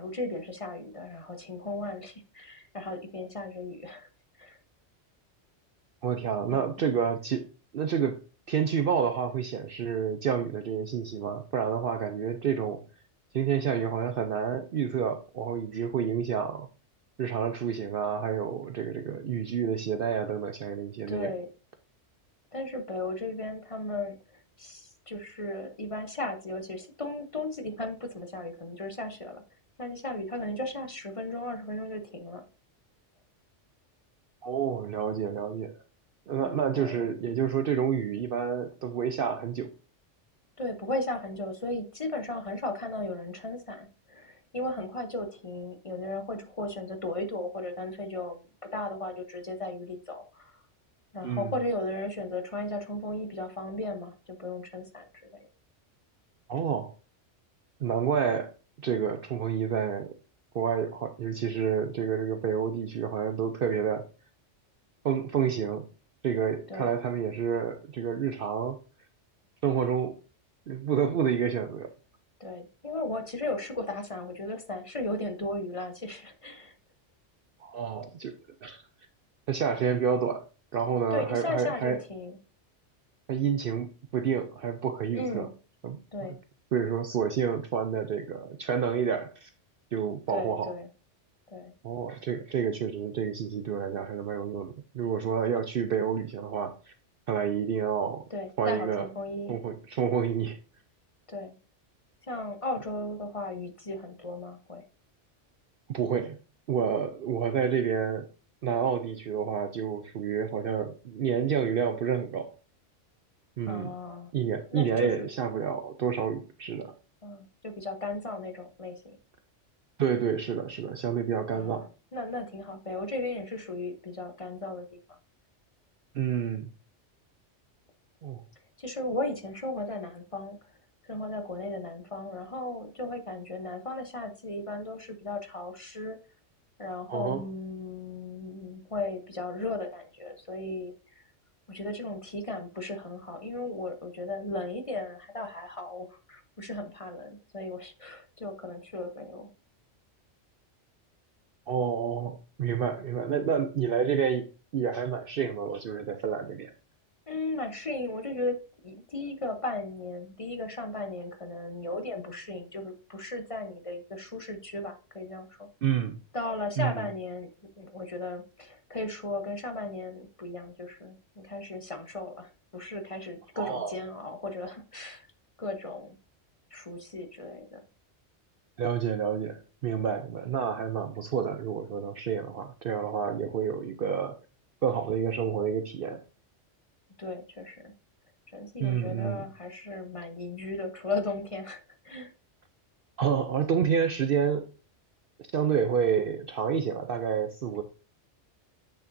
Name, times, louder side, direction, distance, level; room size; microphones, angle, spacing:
voice 1, 0.0-4.1 4.4-4.6 6.5-6.6 21.1-21.5 22.5-29.4 29.8-32.4 36.4-37.0 40.6-48.4 48.7-50.5 51.1-55.1 55.3-55.5 66.7-66.9 72.4-76.7 81.1-82.4 85.1-85.5 86.1-86.4 90.3-90.9 91.5-91.7 95.5-95.6 98.3-99.6 101.3-101.5 102.3-104.8 113.7-114.3 114.7-115.3 117.2-119.0 121.5-121.8 122.1-124.9 128.8-130.6 131.1-136.2 136.8-141.2 141.7-149.5 157.3-158.5 158.8-165.7 166.3-167.5 167.8-175.3 175.6-176.2 176.7-177.8 187.2-187.9 188.5-191.8 192.0-192.3, left 2 dB, 30° left, 0.8 m, -36 dB
voice 2, 6.0-7.5 7.7-8.2 8.5-12.8 13.3-16.7 17.2-21.3 34.4-35.7 36.3-39.7 51.2-51.5 56.5-56.9 57.8-58.5 58.8-60.2 60.5-64.1 65.0-65.9 66.2-68.8 69.6-70.2 70.7-71.9 77.6-78.3 78.6-78.8 79.5-80.5 80.7-82.0 83.3-85.5 85.8-86.0 86.7-89.5 89.9-90.7 91.8-96.9 97.3-98.2 98.6-99.1 99.5-100.6 105.9-106.4 106.7-108.3 108.6-112.5 113.6-114.0 114.3-116.9 120.0-121.9 126.1-126.7 128.2-128.4 137.1-137.4 151.7-154.5 154.7-156.7 165.8-166.2 166.8-167.0 173.6-174.0 178.8-184.4 184.8-186.2 188.8-189.4 193.2-194.7 195.4-197.8, right 7 dB, 60° right, 0.7 m, -29 dB
8.6 x 6.4 x 2.6 m
omnidirectional pair, 1.2 m